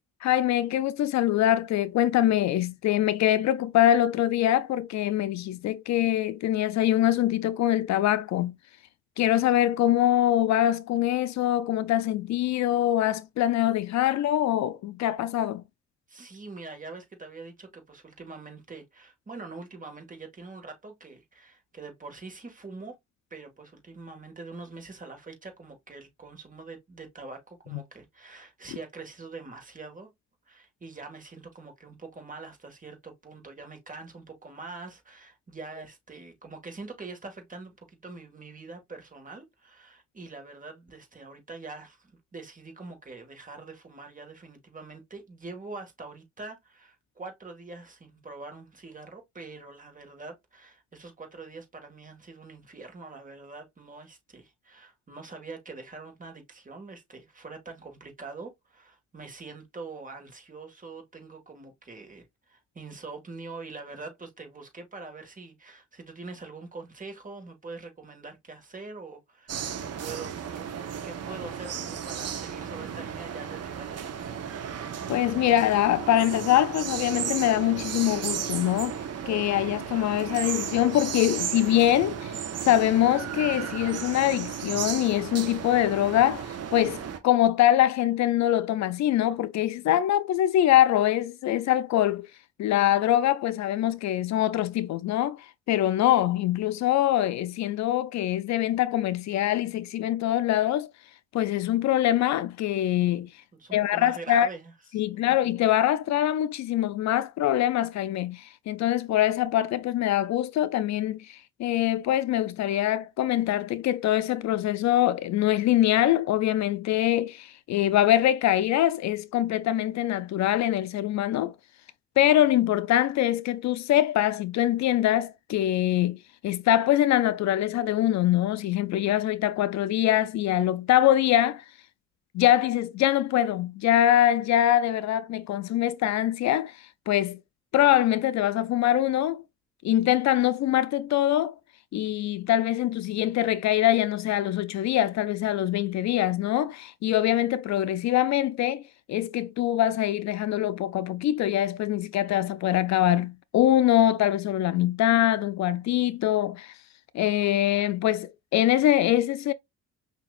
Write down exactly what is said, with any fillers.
Jaime, qué gusto saludarte. Cuéntame, este, me quedé preocupada el otro día porque me dijiste que tenías ahí un asuntito con el tabaco. Quiero saber cómo vas con eso, cómo te has sentido, ¿has planeado dejarlo o qué ha pasado? Sí, mira, ya ves que te había dicho que pues últimamente, bueno, no últimamente, ya tiene un rato que, que de por sí sí fumo, pero pues últimamente de unos meses a la fecha como que el consumo de, de tabaco como que sí ha crecido demasiado y ya me siento como que un poco mal hasta cierto punto, ya me canso un poco más, ya este, como que siento que ya está afectando un poquito mi, mi vida personal. Y la verdad, este, ahorita ya decidí como que dejar de fumar ya definitivamente. Llevo hasta ahorita cuatro días sin probar un cigarro, pero la verdad, estos cuatro días para mí han sido un infierno, la verdad, no, este, no sabía que dejar una adicción, este, fuera tan complicado. Me siento ansioso, tengo como que insomnio y la verdad, pues te busqué para ver si, si tú tienes algún consejo, me puedes recomendar qué hacer o o puedo, qué puedo hacer como para seguir sobre esta línea ya de dejarlo. Pues mira, la- para empezar, pues obviamente me da muchísimo gusto, ¿no? Que hayas tomado esa decisión porque si bien sabemos que si es una adicción y es un tipo de droga, pues como tal la gente no lo toma así, ¿no? Porque dices, ah, no, pues es cigarro, es, es alcohol. La droga, pues sabemos que son otros tipos, ¿no? Pero no, incluso eh, siendo que es de venta comercial y se exhibe en todos lados, pues es un problema que Es un te va a poco más arrastrar. grave. Sí, claro, y te va a arrastrar a muchísimos más problemas, Jaime. Entonces, por esa parte, pues me da gusto. También, eh, pues me gustaría comentarte que todo ese proceso eh, no es lineal. Obviamente, eh, va a haber recaídas, es completamente natural en el ser humano. Pero lo importante es que tú sepas y tú entiendas que está pues en la naturaleza de uno, ¿no? Si, ejemplo, llevas ahorita cuatro días y al octavo día ya dices, ya no puedo, ya, ya de verdad me consume esta ansia, pues probablemente te vas a fumar uno, intenta no fumarte todo y tal vez en tu siguiente recaída ya no sea a los ocho días, tal vez sea a los veinte días, ¿no? Y obviamente progresivamente es que tú vas a ir dejándolo poco a poquito, ya después ni siquiera te vas a poder acabar uno, tal vez solo la mitad, un cuartito, eh, pues en ese, ese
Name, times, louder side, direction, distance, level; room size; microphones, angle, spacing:
voice 1, 0.2-8.5 9.2-15.6 27.7-27.8 75.1-79.0 79.3-82.3 82.6-92.3 92.6-100.9 101.3-103.3 103.7-104.5 104.9-121.5 122.2-131.6 132.3-137.4 137.7-139.4 139.8-141.5 141.9-148.8 149.1-156.7 157.1-159.5, left 13 dB, 65° left, 0.4 m, -24 dB
voice 2, 16.1-23.0 23.3-30.1 30.5-69.6 69.8-70.7 71.0-74.4 103.6-105.3, right 3 dB, 25° right, 1.8 m, -44 dB
sound 1, 69.5-87.2, right 8 dB, 55° right, 0.9 m, -34 dB
5.7 x 2.9 x 2.4 m
cardioid pair, 90°, 30 cm